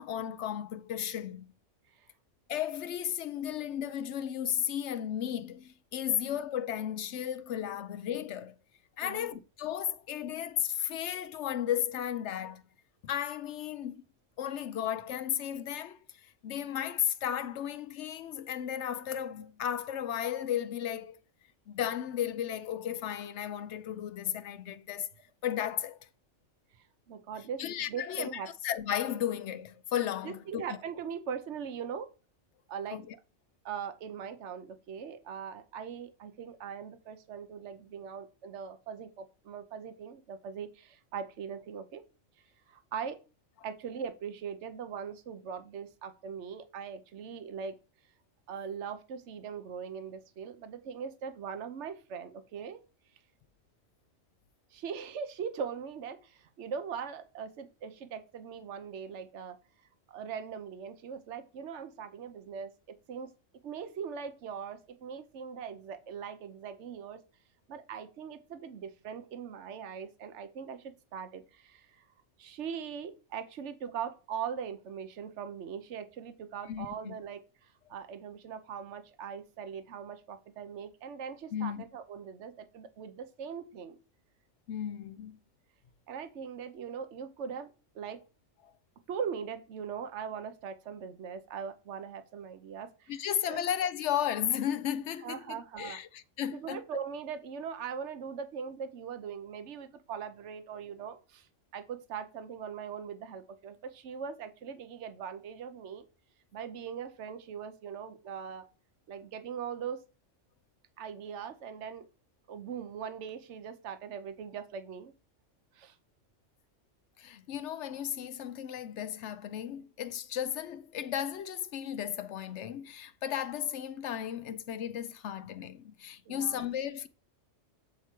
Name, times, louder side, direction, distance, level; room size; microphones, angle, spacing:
voice 1, 0.0-1.4 2.5-8.5 9.0-12.6 13.0-14.0 14.4-21.2 21.7-25.1 25.4-26.0 27.6-30.8 32.9-33.1 76.7-77.1 81.5-81.8 84.7-85.4 93.1-96.8 117.2-127.1, left 10 dB, 70° left, 0.8 m, -34 dB
voice 2, 9.0-9.4 27.1-27.6 27.9-28.5 30.2-32.1 32.7-33.0 33.6-42.0 42.7-43.2 43.6-47.7 48.5-52.8 54.7-59.6 60.1-62.7 63.1-63.3 63.6-67.2 67.7-72.0 72.4-84.0 86.1-88.2 89.1-93.1 93.5-93.6 95.2-96.0 96.5-101.5 101.7-106.0 106.5-108.6 109.1-110.0 111.0-112.1 112.5-115.1 115.7-116.0 126.3-126.6, right 7 dB, 65° right, 1.1 m, -40 dB
8.4 x 4.6 x 4.5 m
omnidirectional pair, 1.3 m